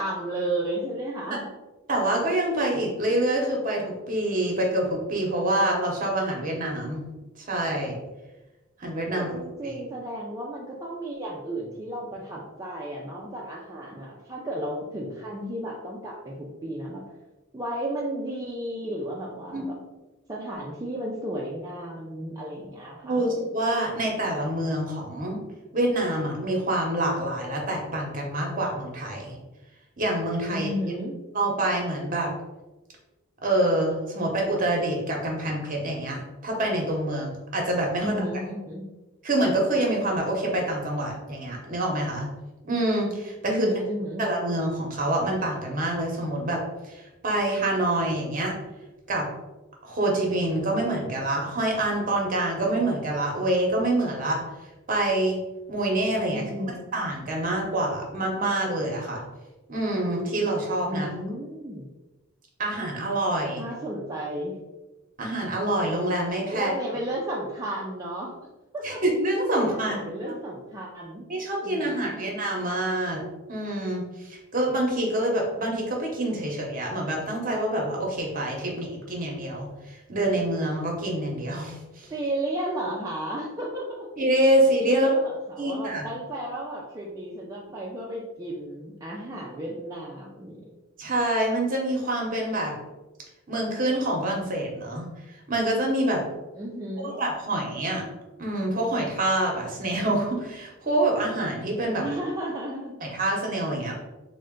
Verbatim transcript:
ต่ำเลยใช่ไหมคะแต่แต่ว่าก็ยังไปอีกเรื่อยๆคือไปทุกปีไปเกือบทุกปีเพราะว่าเราชอบอาหารเวียดนามใช่อาหารเวียดนามจริงๆแสดงว่ามันก็ต้องมีอย่างอื่นที่เราประทับใจอ่ะนอกจากอาหารอ่ะถ้าเกิดเราถึงขั้นที่แบบต้องกลับไปทุกปีนะแบบไว้มันดีหรือว่าแบบว่าแบบสถานที่มันสวยงามอะไรอย่างเงี้ยค่ะรู้สึกว่าในแต่ละเมืองของเวียดนามอะมีความหลากหลายและแตกต่างกันมากกว่าเมืองไทยอย่างเมืองไทยอือหือเราไปเหมือนแบบเออสมมติไปอุตรดิตถ์กับกำแพงเพชรอย่างเงี้ยถ้าไปในตัวเมืองอาจจะแบบไม่ค่อยต่างกัน อือหืออือหือคือเหมือนก็คือยังมีความแบบโอเคไปต่างจังหวัดอย่างเงี้ยนึกออกไหมคะอืมแต่คืออือหือแต่ละเมืองของเขาอะมันต่างกันมากเลยสมมติแบบไปฮานอยอย่างเงี้ยกับโฮจิมินห์ก็ไม่เหมือนกันละฮอยอันตอนกลางก็ไม่เหมือนกันละเวก็ไม่เหมือนละไปมุยเน่อะไรเงี้ยคือมันต่างกันมากกว่ามากๆเลยอะค่ะอืมที่เราชอบอืนะมอาหารอร่อยน่าสนใจอาหารอร่อยโรงแรมไม่แพเรื่องง นี้เป็นเรื่องสำคัญเนาะ เรื่องสำคัญ อาหารเป็นเรื่องสำคัญนี่ชอบกินอาหารเวียดนามมากอืมก็บางทีก็เลยแบบบางทีก็ไปกินเฉยๆอะเหมือนแบบตั้งใจว่าแบบว่าโอเคไปทริปนี้กินอย่างเดียวเดินในเมืองก็กินอย่างเดียวซีเรียสเหรอคะซีเรียสซีเรียสแล้วซีเรียสเหรอคะว่าแบบกินอะตั้งใจว่าแบบทริปนี้ฉันจะไปเพื่อไปกินอาหารเวียดนามนี่ใช่มันจะมีความเป็นแบบเมืองขึ้นของฝรั่งเศสเนอะมันก็จะมีแบบอือหือพวกแบบหอยอะอืมพวกหอยทากอะสเนลพวกแบบอาหารที่เป็นแบบหอยทากสเนลอย่างเงี้ย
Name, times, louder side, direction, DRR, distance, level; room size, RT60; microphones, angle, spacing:
voice 1, 0.0-1.5 9.1-17.0 17.5-19.8 20.3-23.3 30.5-31.2 38.0-38.8 43.4-44.2 56.3-56.8 60.9-61.9 63.6-64.6 66.5-68.4 68.7-69.0 69.5-71.3 71.6-72.2 82.1-84.1 84.9-90.6 96.5-97.1 102.0-103.0, right 1 dB, 15° right, -4 dB, 0.4 m, -33 dB
voice 2, 1.9-7.0 7.4-8.0 8.8-9.3 19.5-19.7 23.0-25.4 25.7-29.4 30.0-30.7 31.3-32.3 33.4-38.1 39.2-42.3 42.6-43.7 44.2-48.5 49.1-49.3 49.8-54.4 54.9-55.4 55.7-56.4 56.9-59.2 59.7-61.1 62.6-63.6 65.2-66.7 68.8-70.1 71.3-73.2 73.5-82.1 84.2-85.1 85.6-86.0 91.0-92.8 93.5-95.1 95.5-96.2 97.0-98.0 98.4-102.0 103.1-104.0, right 1 dB, 40° right, 0 dB, 0.9 m, -26 dB
3.7 x 2.1 x 3.7 m, 1.1 s
head